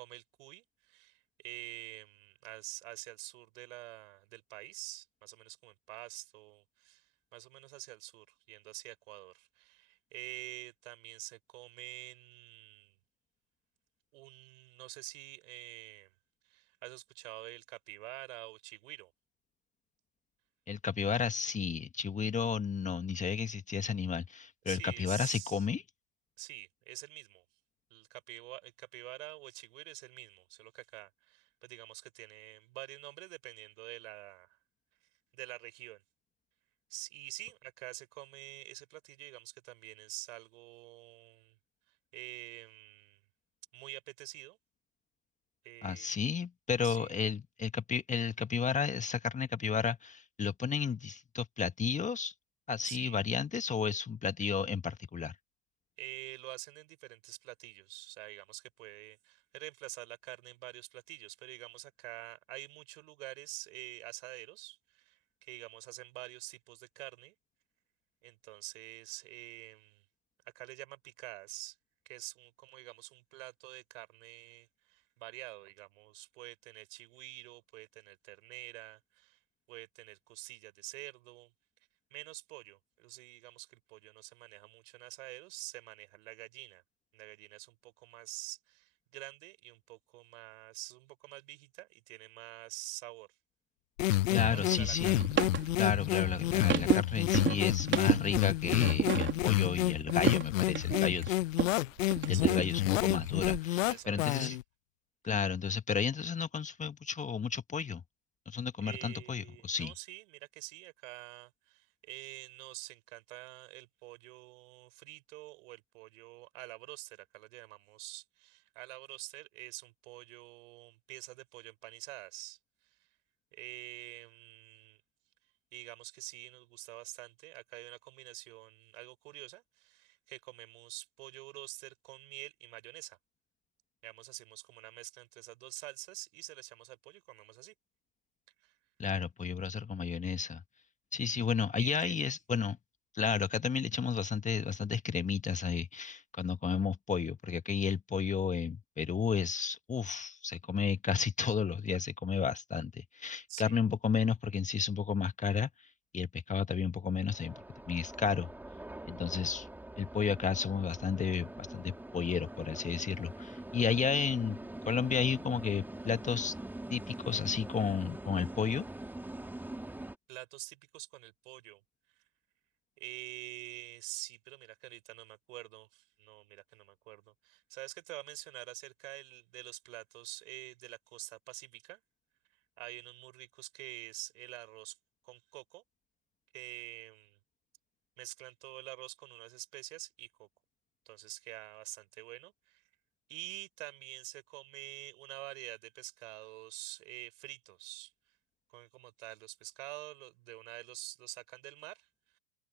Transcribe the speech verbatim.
Melcuy, em, as- hacia el sur de la, del país, más o menos como en Pasto, más o menos hacia el sur, yendo hacia Ecuador. Eh, también se comen un, no sé si eh, has escuchado del capibara o chigüiro. El capibara sí, el chigüiro no, ni sabía que existía ese animal. Pero el Sí, capibara se es, come. sí, es el mismo. El capiba- el capibara o el chigüiro es el mismo, solo que acá, pues digamos que tiene varios nombres dependiendo de la, de la región. Sí, sí, acá se come ese platillo, digamos que también es algo em, muy apetecido. eh, Así, pero sí, el, el, capi- el capibara, esa carne de capibara, ¿lo ponen en distintos platillos, así sí. variantes, o es un platillo en particular? Eh, lo hacen en diferentes platillos, o sea, digamos que puede reemplazar la carne en varios platillos, pero digamos acá hay muchos lugares eh, asaderos que digamos hacen varios tipos de carne. Entonces, em, acá le llaman picadas, que es un, como digamos un plato de carne variado, digamos, puede tener chigüiro, puede tener ternera, puede tener costillas de cerdo, menos pollo. Eso sí, digamos que el pollo no se maneja mucho en asaderos, se maneja la gallina. La gallina es un poco más grande y un poco más, un poco más viejita y tiene más sabor. Claro, Igual que sí, la sí. carne. Claro, claro, la, la- la carne en sí es más rica que, que el pollo y el gallo, me parece. El gallo, el del gallo es un poco más dura. Pero Exacto. entonces, claro, entonces, pero ahí entonces no consume mucho, mucho pollo. No son de comer tanto pollo, Eh, ¿o no, sí? sí, mira que sí, acá eh, nos encanta el pollo frito o el pollo a la bróster, acá lo llamamos a la bróster, es un pollo, piezas de pollo empanizadas. Em, y digamos que sí, nos gusta bastante. Acá hay una combinación algo curiosa, que comemos pollo bróster con miel y mayonesa. Digamos, hacemos como una mezcla entre esas dos salsas y se la echamos al pollo y comemos así. Claro, pollo broster con mayonesa. Sí, sí, bueno, Y allá miel. ahí es, bueno, claro, acá también le echamos bastante, bastantes cremitas ahí cuando comemos pollo, porque aquí el pollo en Perú es, uff, se come casi todos los días, se come bastante. Carne Sí. un poco menos porque en sí es un poco más cara y el pescado también un poco menos también porque también es caro. Entonces, el pollo acá somos bastante, bastante polleros, por así decirlo. Y allá en Colombia hay como que platos típicos así con, con el pollo. Platos típicos con el pollo. Eh, sí, pero mira que ahorita no me acuerdo. No, mira que no me acuerdo. ¿Sabes que te voy a mencionar acerca del- de los platos eh, de la costa pacífica? Hay unos muy ricos que es el arroz con coco, que mm, mezclan todo el arroz con unas especias y coco. Entonces queda bastante bueno. Y también se come una variedad de pescados eh, fritos. Comen como tal los pescados, lo- de una vez los, los sacan del mar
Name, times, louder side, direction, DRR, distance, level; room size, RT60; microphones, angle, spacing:
voice 1, 0.0-12.9 14.1-16.1 16.4-19.1 24.6-25.7 26.4-27.4 27.9-34.5 35.3-36.0 36.9-41.5 42.1-43.2 43.7-44.6 45.6-46.1 46.8-47.1 52.8-53.2 56.0-67.3 68.2-70.0 70.5-71.8 72.0-79.4 79.7-81.5 82.1-86.8 87.1-93.3 94.1-95.1 102.3-103.3 103.9-104.5 108.8-122.6 123.5-125.0 125.7-133.2 134.0-137.7 138.6-138.8 141.8-142.1 153.5-153.8 170.3-171.8 172.1-172.2 173.0-182.0 182.8-185.0 185.2-185.8 186.5-187.4 188.2-190.5 191.1-192.8 193.3-198.1 198.7-202.1, right 21 dB, 55° right, 6.6 m, -47 dB
voice 2, 20.7-25.8 45.8-52.3 52.7-55.4 94.3-95.2 95.8-101.4 102.3-104.6 105.2-108.0 108.5-109.9 139.0-140.6 141.1-142.8 143.1-155.7 156.1-157.6 157.9-158.5 159.1-159.7 160.0-164.6 164.9-166.6 166.9-168.9, left 6 dB, 15° left, 1.8 m, -32 dB
sound 1, 94.0-104.6, left 17 dB, 60° left, 0.7 m, -29 dB
sound 2, 94.8-101.8 102.1-103.6, right 9 dB, 25° right, 3.6 m, -33 dB
sound 3, 157.3-170.2, right 1 dB, 5° right, 3.3 m, -44 dB
open air
figure-of-eight pair, 95°, 45 cm